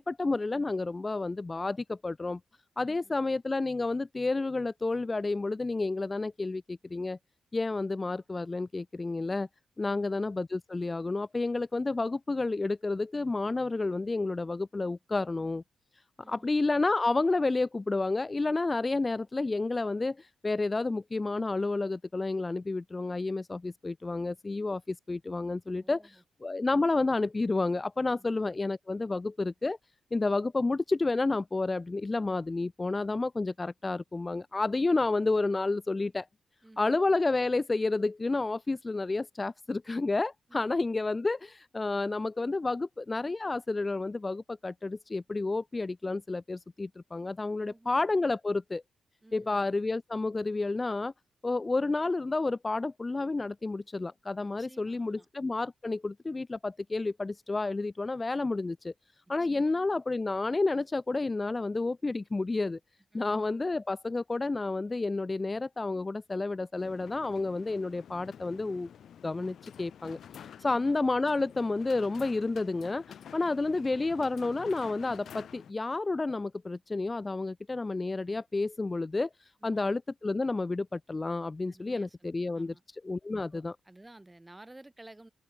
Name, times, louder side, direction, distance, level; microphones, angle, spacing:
voice 1, 0.0-2.4 2.8-7.2 7.5-9.5 9.8-15.6 16.3-29.8 30.1-36.3 36.8-48.8 49.3-51.1 51.4-58.9 59.3-62.8 63.1-68.9 69.2-82.7 83.0-83.7, left 3 dB, 20° left, 0.4 m, -30 dB
voice 2, 2.8-3.2 9.8-10.1 16.2-16.6 25.8-26.2 28.1-28.4 36.6-37.0 40.5-40.8 47.6-48.1 49.2-49.7 54.4-55.3 59.2-59.7 63.1-63.4 70.4-71.0 73.3-73.6 79.6-79.9 81.7-82.8 83.5-85.3, right 1 dB, 10° right, 3.7 m, -55 dB
sound 1, 66.8-75.7, left 9 dB, 60° left, 0.6 m, -50 dB
wide cardioid pair, 175°, 0 cm